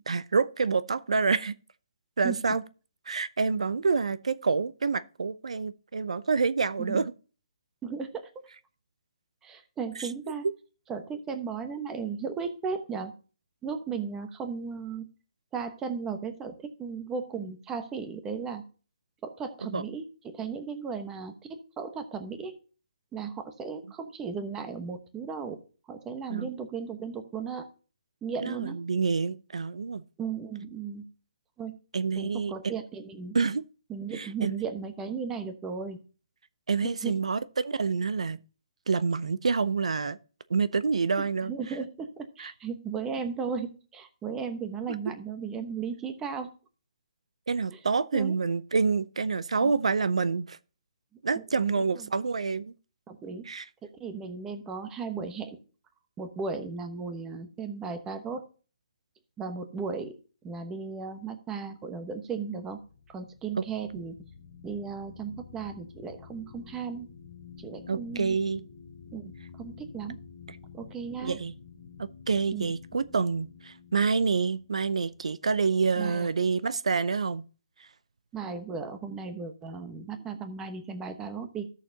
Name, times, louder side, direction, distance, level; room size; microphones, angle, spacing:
voice 1, 0.1-1.5 2.2-2.6 3.1-7.1 10.0-10.1 19.7-19.8 26.3-26.5 28.4-30.0 31.9-32.5 33.3-33.6 34.1-34.6 36.7-38.4 38.9-40.2 40.5-41.5 42.4-42.5 47.5-50.6 51.2-52.7 53.5-53.7 67.9-68.6 70.5-70.6 71.2-71.5 72.0-77.5, right 4 dB, 85° right, 0.5 m, -27 dB
voice 2, 7.8-8.3 9.4-10.5 10.9-13.1 13.6-15.1 15.5-18.6 19.2-22.6 23.1-25.6 25.9-27.7 28.2-28.8 30.2-31.0 31.6-31.8 32.1-33.4 33.9-36.0 36.8-37.2 41.5-46.5 47.7-47.8 48.1-48.3 49.6-49.7 51.3-52.1 53.1-53.5 53.8-55.6 56.2-58.4 59.4-60.2 60.4-62.8 63.1-64.2 64.6-67.1 67.6-68.4 69.1-69.3 69.6-70.2 70.7-71.4 72.5-72.7 76.0-76.3 78.3-81.7, right 5 dB, 10° right, 1.0 m, -36 dB
sound 1, 62.3-76.0, left 6 dB, 35° left, 2.7 m, -50 dB
14.0 x 6.7 x 2.7 m
hypercardioid pair, 160°, 3 cm